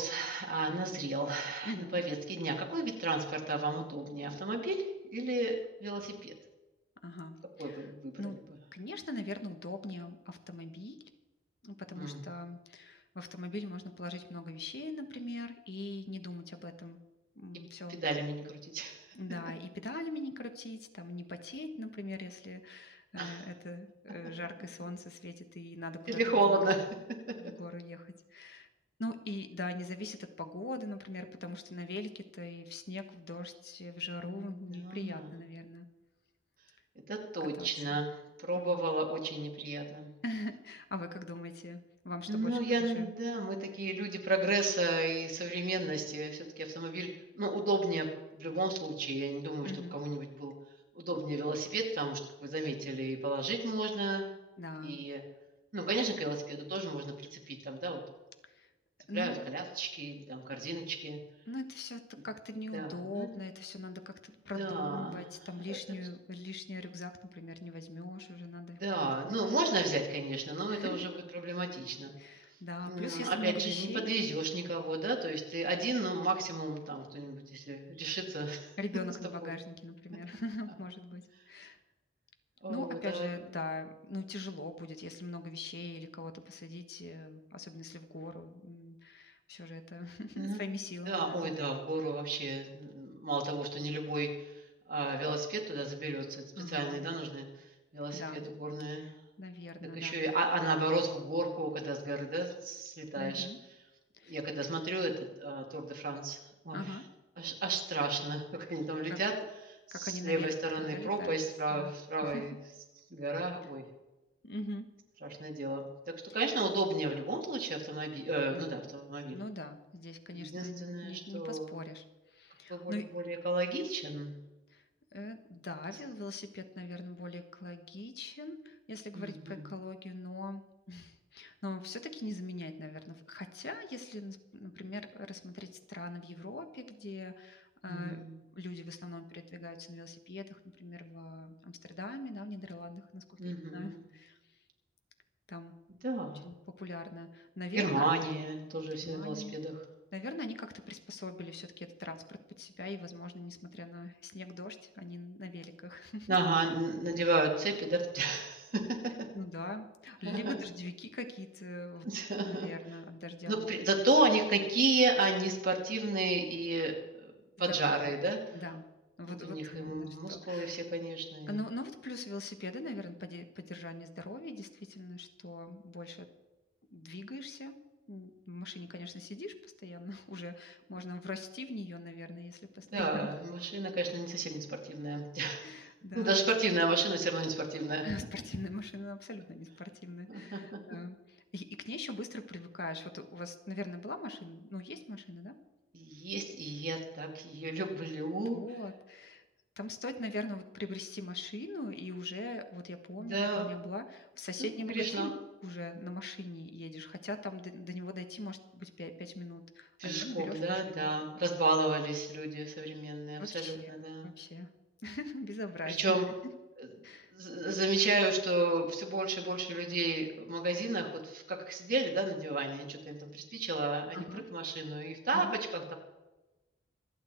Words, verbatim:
а, назрел на повестке дня. Какой вид транспорта вам удобнее: автомобиль или велосипед? Ага. Какой вы выбрали Ну, бы? конечно, наверно, удобнее автомобиль, ну, потому М. что в автомобиль можно положить много вещей, например, и не думать об этом. И М, всё. педалями не крутить. Да, и педалями не крутить, там, не потеть, например, если, э, это, э, жаркое солнце светит и надо Или куда-то в холодно. горы в горы ехать. Ну и да, не зависит от погоды, например, потому что на велике-то и в снег, в дождь, и в жару неприятно, Да. наверно Это кататься. точно. Пробовала- очень неприятно. А вы как думаете, вам что Ну, больше по я душе? н да, мы такие люди прогресса и современности. Всё-таки автомобиль, ну, удобнее в любом случае. Я не думаю, чтоб Мгм. кому-нибудь был удобнее велосипед, потому что, как вы заметили, и положить можно, Да. и, ну, конечно, к велосипеду тоже можно прицепить там, да, вот цепляют Ну колясочки или там корзиночки. ну, это всё т М, как-то да, ну это неудобно, это всё надо как-то Да, продумывать, там это вс лишнюю лишний рюкзак, например, не возьмешь, уже надо Да, ну, можно взять, конечно, но это уже будет проблематично. Да, плюс М, если много опять же, не вещей подвезешь никого, да, то есть ты один, ну, максимум там кто-нибудь, если решится с Ребёнок на тобой. багажнике, например, Да. может быть. Ну, Вот, опять же, а да, ну, тяжело будет, если много вещей или кого-то посадить, э, особенно если в гору. М, всё же это Ну своими силами да, ой, надо. да, в гору вообще, м, мало того, что не любой, а, велосипед туда заберется. Это специальные, Ага. да, нужны Да, велосипеды горные. наверно, Так да. еще и, а а наоборот, в горку, когда с горы, да, слетаешь. Мгм. Я когда смотрю этот, а, Тур де Франс, ой, Ага. аж аж страшно, как они там Как летят. как они С на левой великах стороны тогда летают пропасть, справа все. справа и с гора. Ой. Мгм. Страшное дело. Так что, конечно, удобнее в любом случае автомоби э, ну да, М, автомобиль. ну да, здесь, конечно, Единственное, не не что поспоришь. как бы Ну более и более экологичен. Э, да, вел велосипед, наверно, более экологичен, если говорить про Мгм. экологию, но но всё-таки не заменяет, наверно. В хотя, если, нап например, рассмотреть страны в Европе, где, а, Мгм. люди в основном передвигаются на велосипедах, например, в Амстердаме, да, в Нидерландах, насколько я знаю. Мгм. Там Да. очень популярно. Наверно Германия тоже все на Германия. велосипедах. Наверно, они как-то приспособили всё-таки этот транспорт под себя и, возможно, несмотря на снег, дождь, они на великах Ага, ездят. н надевают цепи, да? Ну да, либо дождевики какие-то, вот, Да. наверно, от дождя Ну, при укрывают. зато они какие они спортивные и, э, Да, поджарые, да? да, вот Вот у вот них и именно м что. мускулы все, конечно, и Ну ну вот плюс велосипеда, наверно, поде поддержание здоровья, действительно, что больше двигаешься. М, в машине, конечно, сидишь постоянно, уже можно врасти в неё, наверно, если постоянно. Да, машина, конечно, не совсем не спортивная. Ну, Да. даже спортивная машина всё равно не спортивная. Спортивная машина абсолютно не спортивная. А, и и к ней еще быстро привыкаешь. Вот у вас, наверно, была машина? Ну, есть машина, да? Есть, и я так ее люблю. Вот. Там стоит, наверно, вот приобрести машину, и уже, вот я помню, когда у Да, меня была, в м, соседний грешно. магазин уже на машине едешь, хотя там до до него дойти, может быть, пя пять минут, а здесь Пешком, берешь да, машину. да. Разбаловались люди современные, Вообще абсолютно, да. вообще безобразие. Причем, э, з замечаю, что всё больше и больше людей в магазинах, вот в как сидели, да, на диване, чё-то им там приспичило, они Ага. прыг в машину и в Мгм. тапочках там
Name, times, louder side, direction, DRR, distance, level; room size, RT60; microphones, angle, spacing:
voice 1, 0.0-6.3 7.6-8.3 12.0-12.2 17.9-19.1 23.2-23.4 26.1-26.8 27.3-27.4 34.2-34.3 34.7-35.3 37.1-38.1 38.4-40.1 42.3-48.1 48.3-50.5 50.9-54.3 54.8-55.2 55.7-58.0 59.1-61.2 62.7-63.3 64.5-65.3 65.7-65.8 68.7-72.1 72.9-78.7 79.4-79.5 82.6-83.3 90.4-90.6 91.1-94.5 94.9-97.5 97.9-99.1 99.9-103.5 104.3-105.1 105.4-106.4 106.6-107.0 107.4-109.3 109.7-112.5 113.1-113.8 115.4-119.4 120.3-121.8 122.7-124.3 129.1-129.6 137.9-138.3 143.4-144.1 146.0-146.4 147.7-149.8 156.3-159.3 160.2-160.6 162.0-162.7 163.5-167.3 167.6-168.6 169.3-171.6 182.9-185.7 186.1-188.0 190.3-190.8 195.9-198.6 203.2-203.7 204.6-205.3 210.0-214.3 215.9-216.2 216.8-216.9 217.3-224.2 224.5-225.5 225.7-225.9, right 2 dB, 55° right, 2 dB, 2.5 m, -33 dB
voice 2, 1.6-2.0 7.0-7.9 8.2-8.4 8.7-11.0 11.6-17.0 17.4-18.0 19.1-26.8 27.4-28.7 29.0-35.8 37.6-38.0 38.6-38.8 40.2-43.1 49.6-50.0 54.6-55.0 58.5-58.7 59.1-59.4 61.5-69.3 70.7-71.1 72.2-74.1 78.8-81.8 82.7-91.5 96.6-97.1 98.1-98.5 98.9-99.1 99.4-100.4 103.2-103.6 104.2-104.4 106.7-107.0 109.1-109.2 109.9-111.4 111.7-111.9 112.2-112.4 114.4-114.9 118.5-118.7 119.3-123.1 124.7-124.8 125.1-138.2 138.5-143.4 143.7-144.4 145.5-145.7 146.3-148.0 149.0-149.6 150.1-156.3 159.3-162.1 162.4-163.7 167.6-167.9 168.5-168.8 169.2-170.7 171.5-176.3 176.9-177.7 178.1-183.4 185.6-186.4 188.0-195.5 198.5-199.4 199.8-205.3 205.6-211.1 213.4-214.7 215.0-216.2 217.0-217.3 224.1-224.4 225.3-225.5, left 2 dB, 65° left, 9 dB, 1.3 m, -42 dB
25.5 x 8.8 x 4.5 m, 1.0 s
head